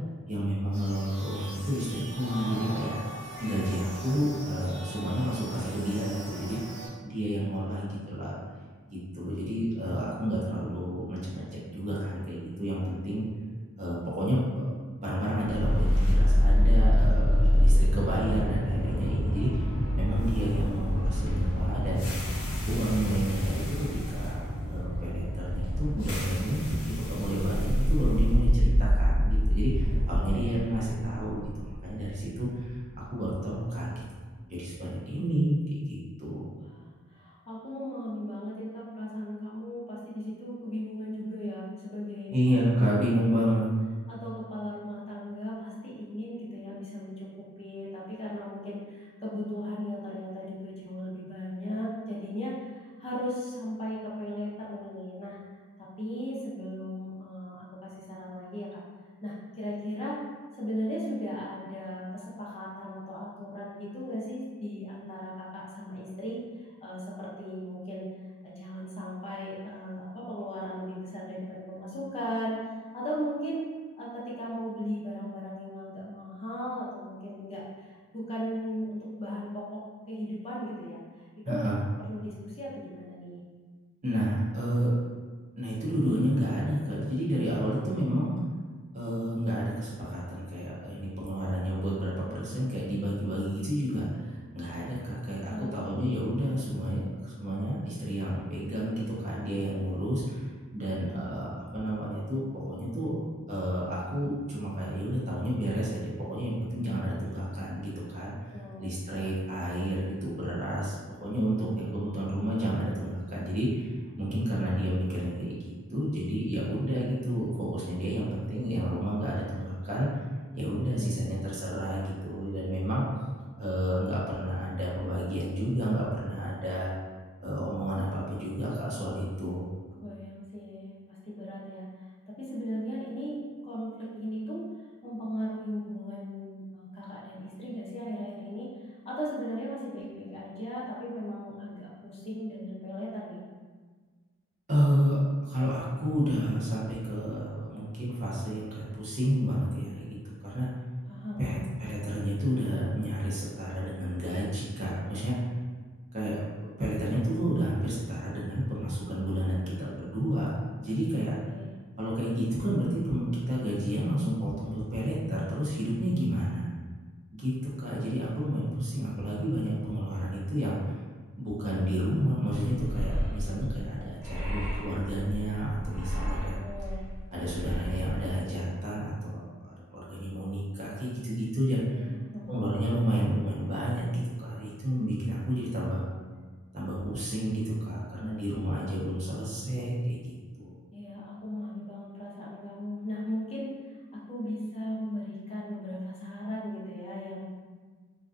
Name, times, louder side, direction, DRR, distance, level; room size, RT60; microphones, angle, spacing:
voice 1, 0.3-3.0 3.4-6.6 7.0-8.4 8.8-13.3 13.8-14.7 15.0-19.7 19.9-22.2 22.5-34.0 34.5-35.6 35.9-36.5 42.3-43.7 81.5-81.8 84.0-84.9 85.6-88.3 88.9-100.5 100.7-103.2 103.5-108.5 108.8-120.2 120.5-123.1 123.5-126.9 127.4-129.6 144.7-150.2 150.4-150.7 151.4-155.3 156.1-161.3 162.0-166.7 167.3-167.5 167.8-171.0 171.4-176.6 177.3-182.0 182.5-186.0 186.7-190.7, equal, 35° right, -6 dB, 0.6 m, -31 dB
sound 1, 0.7-6.9, right 1 dB, 85° right, 1.1 m, -41 dB
voice 2, 7.5-8.1 17.3-17.5 30.1-30.4 36.6-42.8 44.1-55.4 55.8-58.8 59.2-60.2 60.5-66.4 66.8-68.1 68.4-73.6 74.0-79.8 80.1-81.0 81.5-81.6 82.1-83.4 95.5-96.0 108.5-108.9 120.9-121.4 130.0-130.9 131.3-133.4 133.6-134.7 135.0-138.7 139.1-143.4 151.0-151.7 160.8-161.0 161.4-161.7 176.6-177.0 181.9-182.6 188.2-188.4 188.6-188.7 190.9-193.7 194.1-197.4, equal, 30° left, -6 dB, 0.5 m, -37 dB
sound 2, 15.5-33.5, equal, 85° left, 0.5 m, -26 dB
Irregular Mechanical Breathing Drone, 172.5-178.4, equal, 5° right, 1.0 m, -34 dB
2.5 x 2.2 x 2.4 m, 1.4 s
head